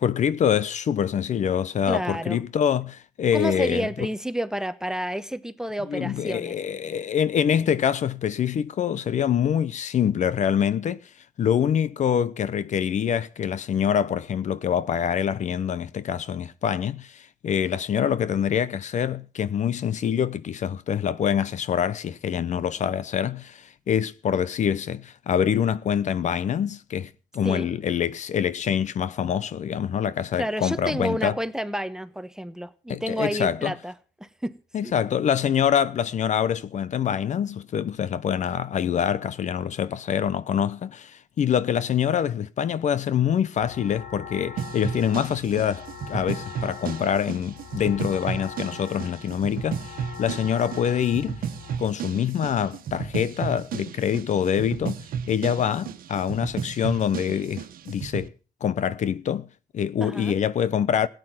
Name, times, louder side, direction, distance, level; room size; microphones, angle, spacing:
voice 1, 0.0-4.1 5.9-11.1 11.4-31.4 32.9-33.7 34.7-51.4 51.8-58.3 58.6-59.5 59.7-61.1, left 8 dB, 55° left, 0.8 m, -25 dB
voice 2, 1.9-2.4 3.3-6.5 27.4-27.7 30.4-33.9 34.4-34.5 34.8-34.9 60.0-60.3, equal, 5° right, 1.0 m, -30 dB
sound 1, 43.6-51.8, left 5 dB, 90° left, 4.0 m, -42 dB
sound 2, 44.6-58.3, right 8 dB, 75° right, 1.3 m, -34 dB
17.0 x 9.1 x 7.7 m
cardioid pair, 130°, 15 cm